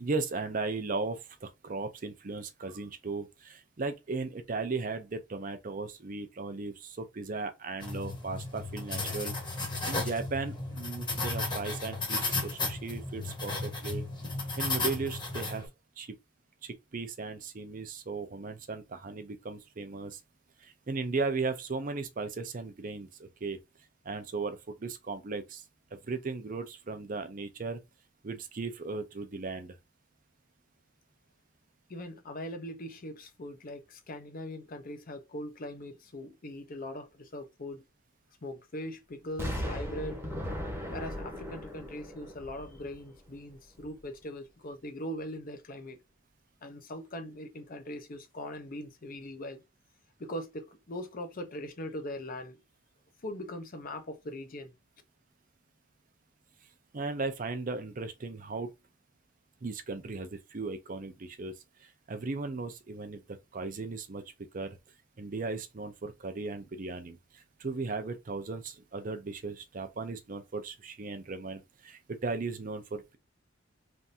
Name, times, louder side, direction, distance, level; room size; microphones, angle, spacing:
voice 1, 0.0-14.0 14.6-15.7 16.0-16.2 16.6-20.2 20.6-23.6 24.0-25.6 25.9-27.8 28.2-29.8 56.9-58.7 59.6-61.5 61.8-64.2 64.5-64.8 65.2-73.2, right 3 dB, 40° right, 0.5 m, -36 dB
sound 1, 7.8-15.7, left 3 dB, 20° left, 1.1 m, -34 dB
voice 2, 31.9-37.8 38.4-40.2 40.9-46.0 46.6-49.6 50.2-52.6 53.2-54.7, left 1 dB, 45° left, 0.6 m, -41 dB
Explosion, 39.4-43.3 43.8-43.9, equal, 10° right, 0.9 m, -37 dB
3.4 x 2.6 x 2.6 m
head